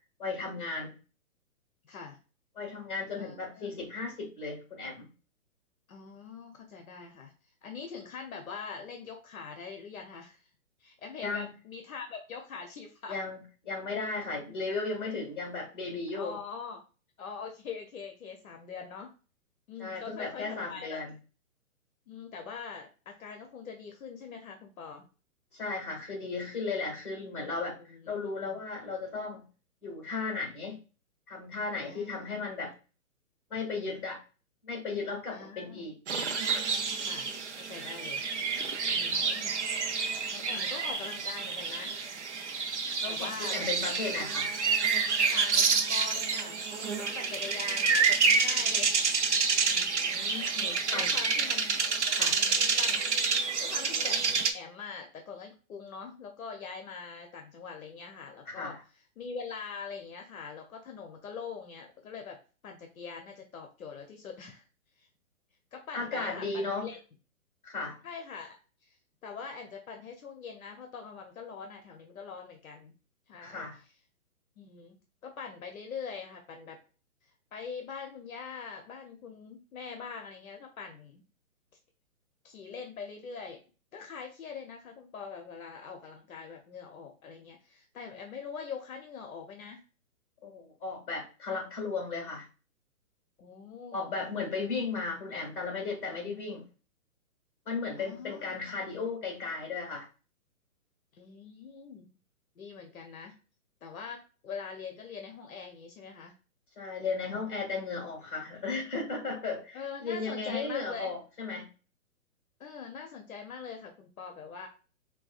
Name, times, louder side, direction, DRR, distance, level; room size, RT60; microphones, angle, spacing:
voice 1, 0.2-0.9 2.5-5.1 11.2-11.5 13.1-16.4 19.8-21.1 25.5-29.5 29.8-30.8 31.3-32.7 33.5-34.2 34.6-36.0 43.0-44.5 49.7-51.1 52.2-52.4 58.5-58.8 65.9-66.9 67.6-68.0 73.4-73.8 90.4-92.5 93.9-96.7 97.6-100.1 106.8-111.7, left 4 dB, 35° left, 1 dB, 1.4 m, -35 dB
voice 2, 1.8-2.2 3.2-3.9 5.9-7.3 7.6-10.5 10.8-13.2 16.1-16.8 17.2-19.1 19.7-21.0 22.1-25.1 27.7-28.6 31.8-32.3 35.3-35.9 37.0-37.4 37.7-38.3 38.9-39.8 40.3-42.0 43.1-43.7 45.3-48.9 50.9-51.9 52.4-53.0 53.3-54.2 54.5-58.8 59.2-64.6 65.0-65.1 65.7-67.0 68.0-69.0 69.2-72.9 73.3-73.6 74.6-75.0 75.2-76.8 77.5-81.2 82.4-83.6 83.9-89.8 93.4-94.1 98.0-98.7 101.1-102.1 102.6-103.4 103.8-106.3 109.7-111.2 112.6-114.7, left 5 dB, 75° left, 3 dB, 0.7 m, -43 dB
sound 1, 36.1-54.5, right 5 dB, 55° right, 0.6 m, -28 dB
4.0 x 2.3 x 2.4 m, 0.35 s
hypercardioid pair, 180°, 42 cm